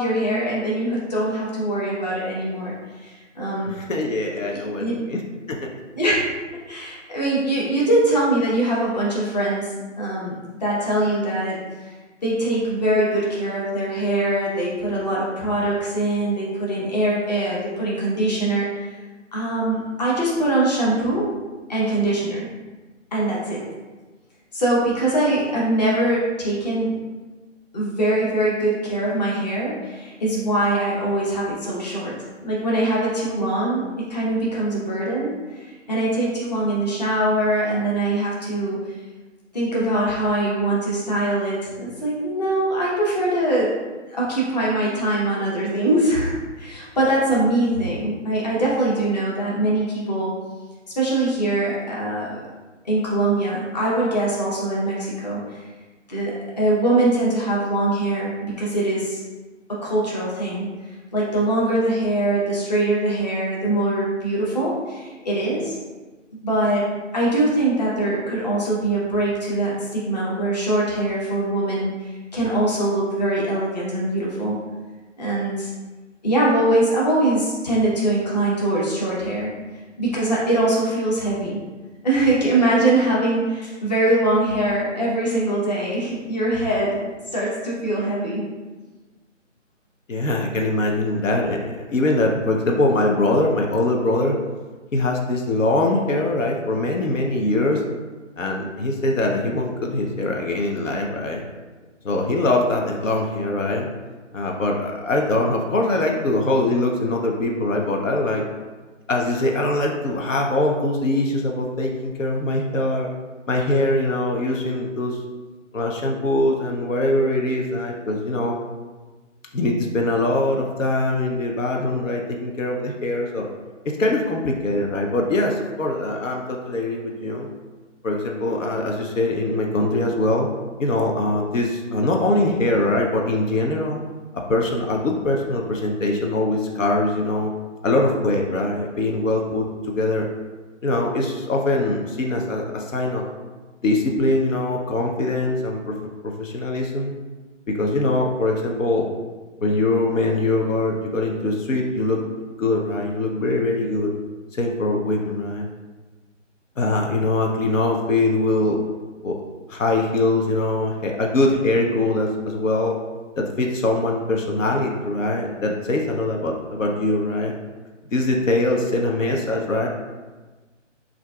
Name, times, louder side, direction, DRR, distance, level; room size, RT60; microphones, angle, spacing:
voice 1, 0.0-2.7 3.0-3.7 4.8-4.9 5.9-6.1 6.5-9.7 10.0-10.4 10.6-11.6 12.2-18.7 19.3-21.3 21.7-22.5 23.1-23.6 24.5-26.9 27.7-32.1 32.4-38.8 39.5-43.7 44.1-50.3 50.9-52.4 52.8-55.6 56.1-59.2 59.7-60.7 61.1-65.8 66.4-66.9 67.1-74.6 75.2-75.7 76.2-79.5 80.0-81.6 82.0-87.0 87.3-88.4, right 1 dB, 35° left, -5 dB, 0.9 m, -22 dB
voice 2, 3.7-5.2 5.5-5.7 90.1-94.4 94.9-97.8 98.4-101.4 102.0-103.9 104.3-108.4 109.1-113.1 113.5-115.2 115.7-118.6 119.5-123.5 124.0-127.5 128.0-130.5 130.8-134.0 134.5-137.5 137.8-139.7 140.0-140.3 140.8-143.2 143.8-145.9 146.2-147.1 147.7-149.1 149.6-152.2 152.6-154.1 154.5-155.7 156.8-158.8 159.2-159.4 159.7-163.0 163.4-167.5 168.1-169.9, left 2 dB, 80° left, 1 dB, 0.7 m, -22 dB
5.8 x 2.6 x 2.3 m, 1.3 s
figure-of-eight pair, 165°, 38 cm